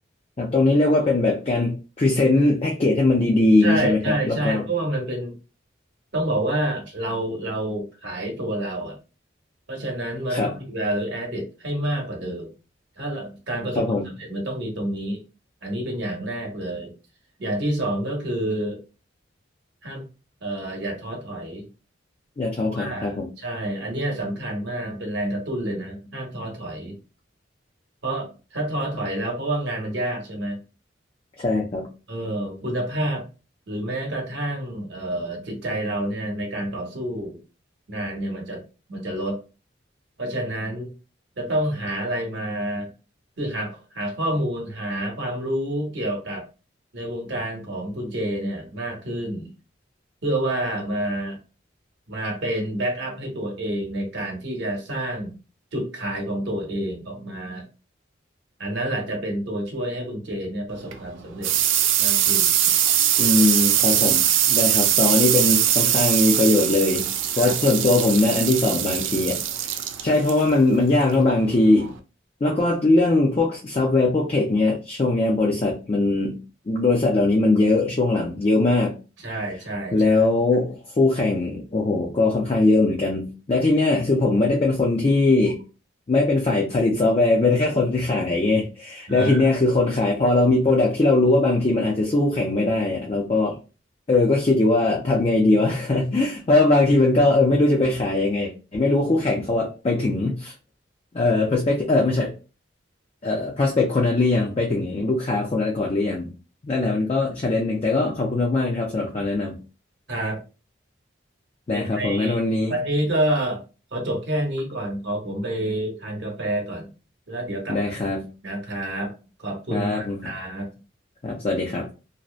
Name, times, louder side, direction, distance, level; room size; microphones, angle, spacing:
voice 1, 0.4-4.6 10.3-10.5 13.8-14.1 22.4-23.3 31.4-31.9 63.2-67.1 67.4-71.9 72.4-76.4 76.7-79.0 79.9-85.6 86.1-93.6 94.1-100.5 101.1-102.3 103.2-106.3 106.6-109.6 111.7-112.8 117.7-118.3 119.7-120.3 121.2-122.0, left 2 dB, 30° left, 0.4 m, -21 dB
voice 2, 3.6-5.4 6.1-9.0 9.7-12.5 13.0-15.2 15.6-16.9 17.4-18.8 19.8-20.0 20.4-21.7 22.7-27.0 28.0-30.6 32.1-33.2 33.7-37.4 37.9-38.6 38.9-39.4 40.2-40.9 41.4-42.9 43.4-46.4 46.9-49.5 50.2-51.4 52.1-55.4 55.7-57.7 58.6-61.5 62.0-62.5 67.3-67.5 71.8-71.9 79.2-80.2 89.1-89.5 110.1-110.4 111.7-112.4 112.7-113.6 113.9-116.9 117.3-117.8 118.4-119.1 119.4-120.7, right 1 dB, 70° right, 0.9 m, -28 dB
sound 1, 60.7-72.0, right 10 dB, 90° right, 0.3 m, -22 dB
2.6 x 2.1 x 2.4 m
head